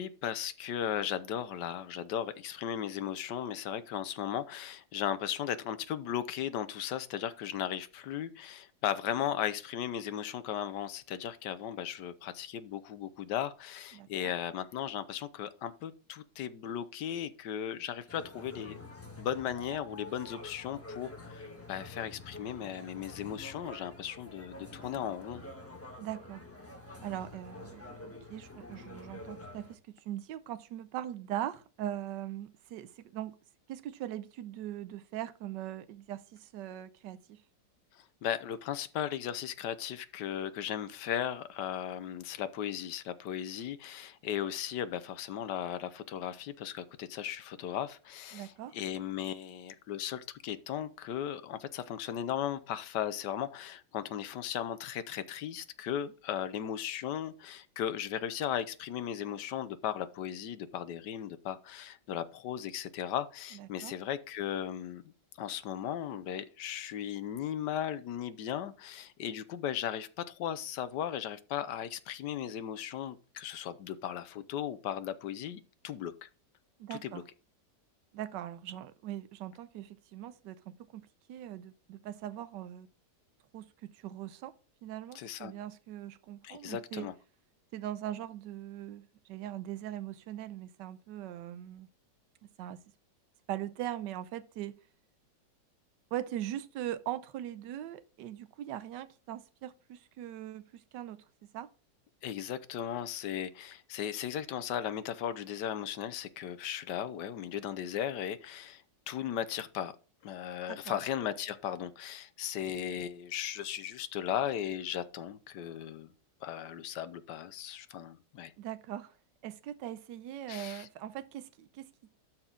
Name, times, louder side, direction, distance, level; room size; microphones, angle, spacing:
voice 1, 0.0-18.8 19.2-25.4 37.9-65.0 65.4-76.3 76.9-77.2 85.1-85.5 86.4-87.1 102.2-109.9 110.2-116.1 116.4-118.5 120.5-120.9, left 10 dB, 80° left, 1.3 m, -36 dB
voice 2, 13.9-14.3 26.0-26.4 27.0-33.4 33.7-37.4 48.3-48.7 63.5-64.0 76.8-77.2 78.1-81.0 81.3-82.9 83.5-84.5 84.8-87.1 87.7-91.9 92.6-92.8 93.5-94.8 96.1-101.2 101.5-101.7 110.7-111.0 118.6-119.2 119.4-121.9, right 12 dB, 80° right, 1.3 m, -41 dB
sound 1, 18.1-29.7, left 2 dB, 10° left, 1.2 m, -48 dB
12.0 x 4.4 x 3.8 m
omnidirectional pair, 1.9 m